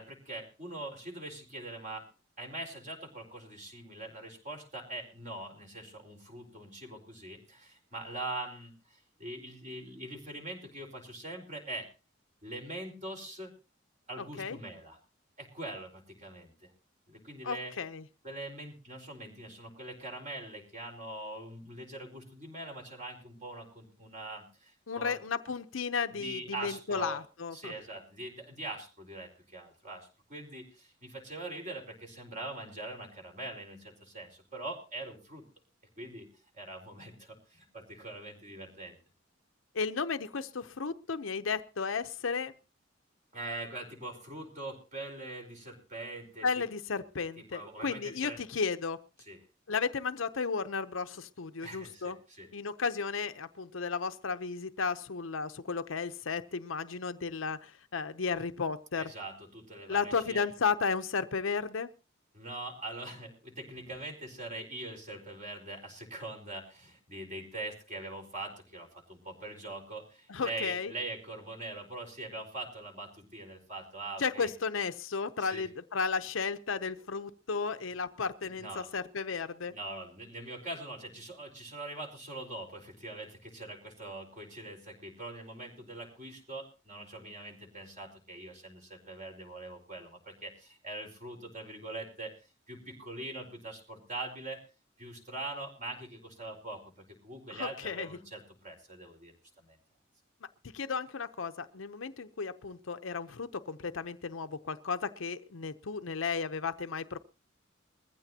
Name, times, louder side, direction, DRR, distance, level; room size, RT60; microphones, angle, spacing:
voice 1, 0.0-2.1 2.4-11.9 12.4-13.5 14.1-15.0 15.4-16.7 17.1-17.7 18.2-25.2 26.1-27.2 27.5-35.4 36.0-36.3 36.5-39.0 43.3-46.6 47.4-48.4 49.2-49.4 51.6-52.5 58.9-60.5 62.3-74.5 75.4-75.7 78.6-78.9 79.7-92.3 92.7-94.6 95.0-99.8, right 2 dB, 40° right, 2 dB, 4.6 m, -43 dB
voice 2, 17.4-18.0 24.9-27.7 39.7-42.5 46.4-49.0 49.7-52.2 52.5-59.1 59.9-61.9 70.3-70.9 74.2-79.7 97.5-98.1 100.7-107.2, left 5 dB, 80° left, 10 dB, 0.7 m, -34 dB
21.5 x 15.0 x 2.8 m, 0.32 s
head